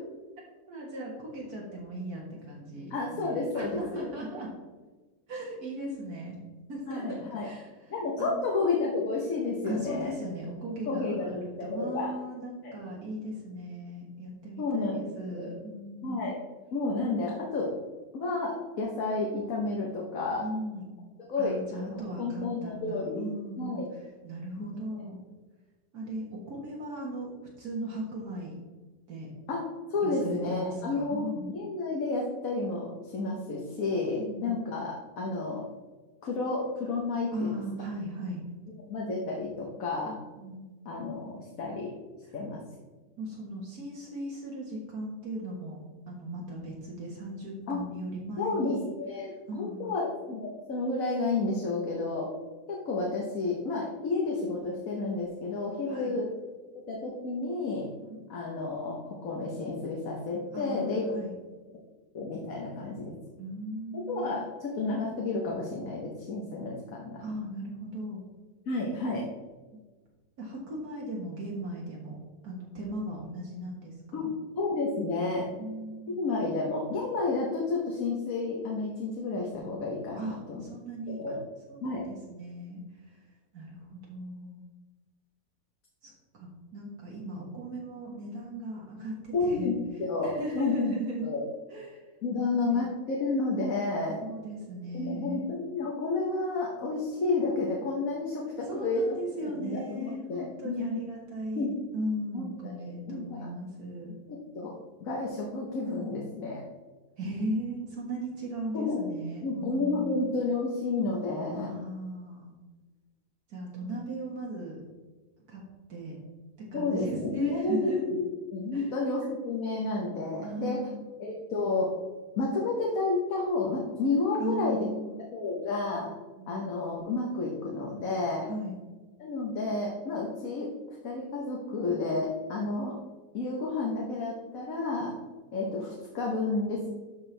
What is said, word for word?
あ、じゃあ、焦げちゃってもいいやって感じあ、そうです、そうです。いいですね。はい、はい。なんかちょっと焦げた方が美味しいですあ、そうでよね。すよね。おこげ焦げがあると。がついた方が。ああ、なんかいいですね。やってみたいそうなんです。です。うん。はい。もうなんで、あとは野菜炒めるとか、うん。すごあ、い、じゃあ、ああの、とは簡簡単な単な。う料理。んうん。はい。なるほど。あれ、お米は、あの、普通の白米であ、そうでやされてますね。あか？うの、ん。玄米でやったりもしますし、なんうん。か、あの、黒、黒米っていうんですああ、か、はいはい。混ぜたりとか、うん。あの、したりしてます。のその浸水する時間っていうのも、あの、また別で30あ、分より前そうですに、ね。あ本当はその、そのぐらいがいいんでしょうけど、結構私、まあ、家で仕事してるんですけど、おはい。昼出た時に、うん。あの、お米浸水させて、で、ああ、はい。みたいな感じです。うー本当ん。はちょっと長すぎるかもしれないです、浸水の時間が。ああ、なるほど。はい、はい。白米でも玄米でも、あの、手間は同じなんですあ、か？そうですね。うーん。玄米でも、玄米だとちょっと浸水、あの、いちにちぐらいした方がいいかなあ、と思うんですそんなに、あ、けど、はい。そうなんですね。なるほど。そっか。なんか今、お米も値段が上がってて そうなんですよ。そうなんですよ。値段上がっなんで、てるので、そうですでも本ね。当にね、お米が美味しいだけでこんなに食卓そうが彩っなんですよてるんだと思っね。本て、当にありがたい、うんうん、コ本当にメント思いなんか、ます。ちょっと外食気分ですね。ええ、そんなに違うんですそう。ね。うお米が本ん。当に美味しいので、ああ。じゃあ、土鍋をまず買ってって感じそうですね。ですね。そうですね。本当におすすめなんで。あで、あ。えっと、まとめて炊いた方、ま、に合うぐらいで炊いん。た方が、あの、うまくいくので、はい。なので、まあ、うちふたり家族で、あの、夕ご飯だけだったら、えっと、ふつかぶんです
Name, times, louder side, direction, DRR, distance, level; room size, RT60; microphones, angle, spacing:
voice 1, 0.7-4.5 5.3-6.4 6.7-8.3 9.6-16.3 20.4-20.9 21.4-23.8 24.2-25.2 25.9-28.6 29.1-29.3 30.0-31.5 34.2-34.6 37.3-38.4 40.0-40.6 42.2-42.4 43.2-45.8 46.1-48.9 49.5-50.0 55.9-56.2 58.0-58.2 60.5-61.3 63.4-64.6 67.2-68.2 70.4-72.2 72.4-74.3 75.5-76.3 80.1-81.4 81.7-82.8 83.1-83.2 83.5-84.6 86.0-89.8 90.2-91.3 91.7-92.0 92.3-92.9 94.2-95.5 98.6-101.7 101.9-104.1 107.2-110.3 111.5-112.6 113.5-114.8 115.5-115.6 115.9-116.2 116.6-118.1 118.7-118.9 120.4-121.0 124.4-125.2 126.4-126.7 128.5-128.8, right 1 dB, 70° right, -4 dB, 2.0 m, -38 dB
voice 2, 2.9-4.0 6.9-7.5 7.9-10.1 10.9-12.1 12.6-12.7 14.6-15.5 16.0-16.4 16.7-17.7 18.1-20.5 21.3-23.2 23.6-23.9 24.6-24.7 29.5-31.3 31.5-35.6 36.2-37.6 38.9-40.2 40.8-41.9 42.3-42.6 47.7-47.8 48.4-52.3 52.7-56.2 56.9-57.9 58.3-61.1 62.1-63.1 63.9-67.2 68.7-69.3 74.1-75.5 76.1-80.6 81.1-81.4 81.8-82.1 89.3-91.4 92.2-94.2 94.9-99.1 99.4-101.0 101.6-101.8 102.3-103.5 104.3-104.7 105.0-106.6 108.7-109.0 109.4-111.7 116.7-120.8 121.2-121.9 122.3-124.9 125.3-126.1 126.5-128.5 129.2-130.7 131.0-132.9 133.3-135.1 135.5-136.9, left 3 dB, 60° left, -2 dB, 1.5 m, -31 dB
13.0 x 4.4 x 3.3 m, 1.3 s
omnidirectional pair, 1.6 m